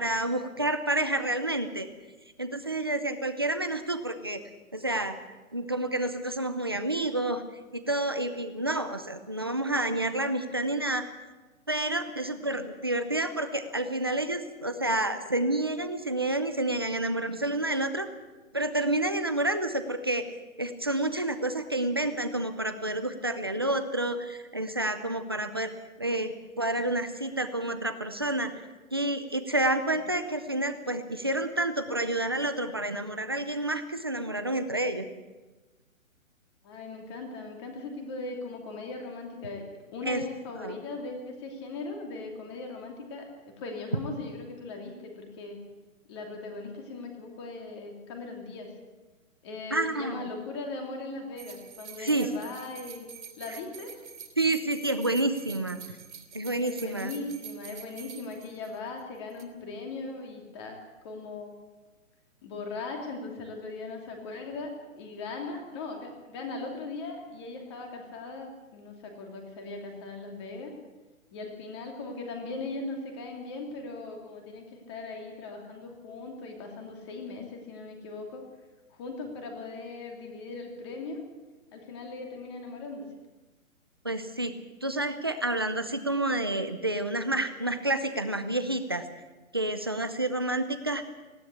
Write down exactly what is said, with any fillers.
para buscar pareja realmente. Entonces ellos decían, cualquiera menos tú, porque, o sea, como que nosotros somos muy amigos y todo, y, y no, o sea, no vamos a dañar la amistad ni nada, pero es súper divertida porque al final ellos, o sea, se niegan y se niegan y se niegan a enamorarse el uno del otro, pero terminan enamorándose porque son muchas las cosas que inventan como para poder gustarle al otro, o sea, como para poder eh, cuadrar una cita con otra persona. Y, y se dan cuenta de que al final pues hicieron tanto por ayudar al otro para enamorar a alguien más que se enamoraron entre ellos. Ay, me encanta, me encanta ese tipo de como comedia romántica. Una es, de mis favoritas de, de ese género de comedia romántica fue bien famosa, yo creo que tú la viste, porque la protagonista, si no me equivoco, es Cameron Díaz. Eh, ah. Se llama Locura de Amor en Las Vegas. Cuando sí. ella va y... ¿La viste? Sí, sí, sí, es buenísima. Es buenísima. Es buenísima, es buenísima, que ella va, se gana un premio y está como borracha, entonces el otro día no se acuerda y gana, no, gana el otro día y ella estaba casada, no se acordó que se había casado en Las Vegas y al final como que también ellos no se caen bien, pero como tienen que estar ahí trabajando juntos y pasando seis meses, si no me equivoco, juntos para poder dividir el premio, al final ella termina enamorándose. Pues sí, tú sabes que hablando así como de, de unas más, más clásicas, más viejitas, que son así románticas,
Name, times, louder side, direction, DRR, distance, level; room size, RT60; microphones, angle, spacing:
voice 1, 0.0-1.9 2.4-4.4 4.7-5.2 5.5-7.4 7.7-11.1 11.7-18.1 18.5-20.2 20.6-25.7 26.0-28.5 28.9-35.1 40.1-40.2 40.6-40.8 49.7-50.3 52.0-52.3 54.4-55.8 56.3-57.1 84.0-84.5 84.8-89.1 89.5-91.0, right 1 dB, 20° right, 9 dB, 0.6 m, -29 dB
voice 2, 12.2-12.7 36.6-45.6 46.1-48.7 49.4-53.1 53.4-54.0 56.6-61.5 62.4-64.7 65.0-70.7 71.3-78.4 78.9-81.2 81.7-83.0, left 3 dB, 20° left, 3 dB, 2.8 m, -39 dB
sound 1, 51.4-59.0 59.3-59.4, right 6 dB, 55° right, 3.0 m, -46 dB
20.0 x 16.5 x 8.3 m, 1.2 s
hypercardioid pair, 175°, 41 cm